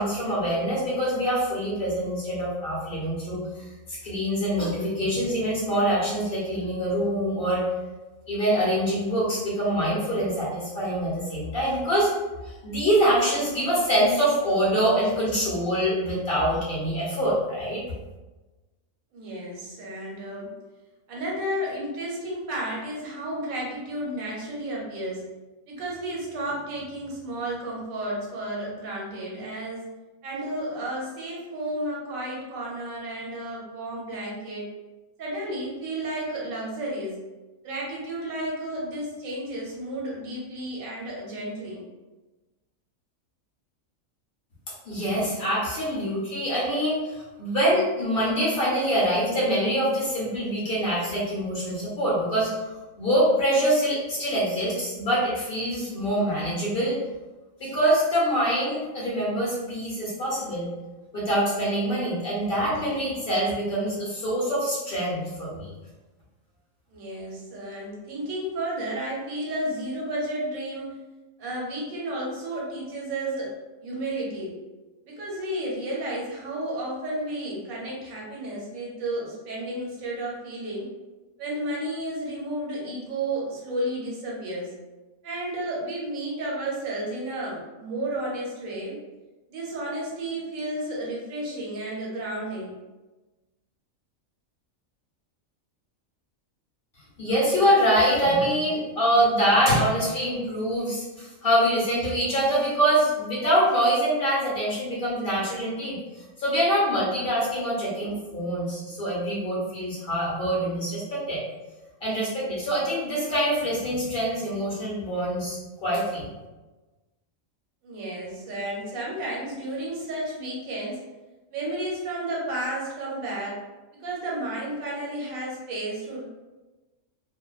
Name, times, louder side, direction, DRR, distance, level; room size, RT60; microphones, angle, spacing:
voice 1, 0.0-7.6 8.3-12.1 12.4-17.8 44.9-52.5 53.0-57.0 57.6-60.7 61.1-65.7 97.2-106.0 106.4-111.4 112.0-116.3, equal, 50° left, -6 dB, 0.8 m, -25 dB
voice 2, 19.1-20.5 21.1-25.2 25.7-29.9 30.2-34.7 35.2-37.2 37.6-41.8 66.9-71.0 71.4-73.6 73.8-74.5 75.0-80.9 81.4-84.7 85.2-89.0 89.5-92.7 117.8-121.0 121.5-123.6 124.0-126.2, right 1 dB, 90° right, -3 dB, 1.2 m, -32 dB
2.5 x 2.2 x 2.3 m, 1.2 s
omnidirectional pair, 1.4 m